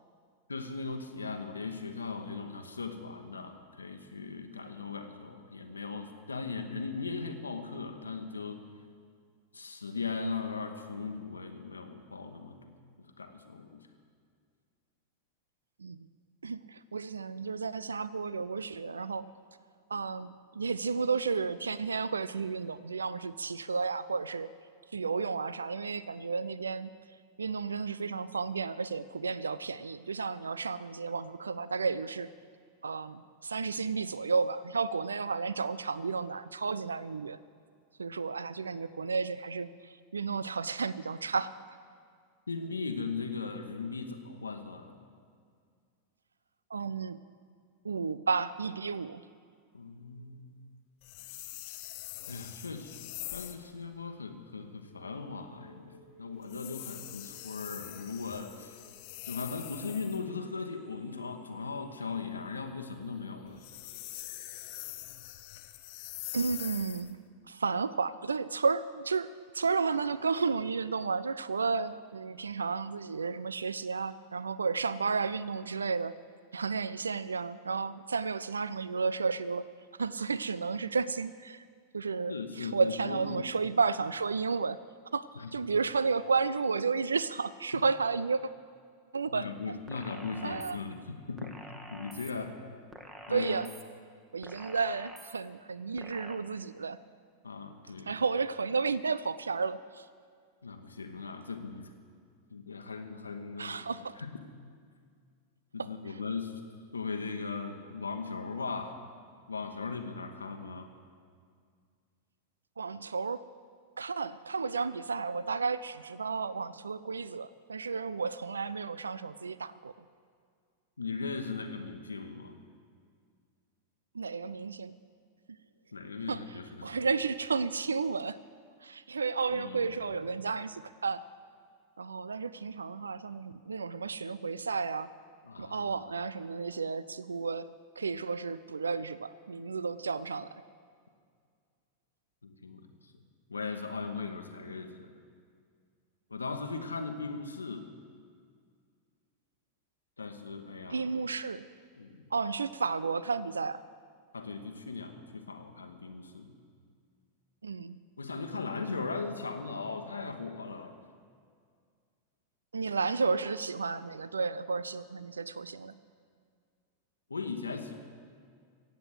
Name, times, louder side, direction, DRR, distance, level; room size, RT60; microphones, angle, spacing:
voice 1, 0.5-8.6 9.5-12.7 13.2-13.8 42.5-45.0 49.7-50.5 52.3-58.7 59.2-63.6 82.3-83.5 85.4-85.5 87.7-87.8 89.3-91.6 91.9-92.5 93.3-93.6 97.4-98.1 100.6-101.9 102.5-104.4 105.7-106.6 106.9-109.0 109.5-110.9 121.0-122.6 125.9-127.0 129.5-129.9 135.5-135.8 142.4-143.1 143.5-145.1 146.3-147.9 150.2-151.0 152.0-152.2 154.3-156.5 158.2-161.0 167.3-167.9, left 4 dB, 75° left, 5 dB, 1.0 m, -38 dB
voice 2, 16.4-19.2 19.9-24.5 24.9-26.9 27.4-32.3 32.8-37.4 38.0-41.5 46.7-47.2 47.8-49.2 66.3-67.2 67.5-76.1 76.5-79.6 80.0-81.6 81.9-84.8 85.1-88.5 89.1-89.8 90.4-90.8 93.3-93.7 94.3-97.0 98.0-100.1 103.6-104.1 105.8-105.9 112.8-113.4 114.0-119.9 124.1-125.0 126.3-128.4 128.8-131.2 132.0-135.1 135.6-137.7 138.0-140.6 150.9-151.6 152.3-153.8 157.6-158.0 162.7-165.9, right 4 dB, 75° right, 17 dB, 0.3 m, -32 dB
sound 1, 51.0-53.7 56.4-60.3 63.5-67.1, left 17 dB, 45° left, 0.8 m, -44 dB
sound 2, 54.9-64.9, equal, 55° right, 5.0 m, -60 dB
sound 3, 89.9-90.7 91.4-92.3 92.9-93.8 94.4-95.3 96.0-96.4, right 1 dB, 15° right, 1.4 m, -47 dB
16.0 x 8.3 x 7.8 m, 2.1 s
figure-of-eight pair, 90°, 0 cm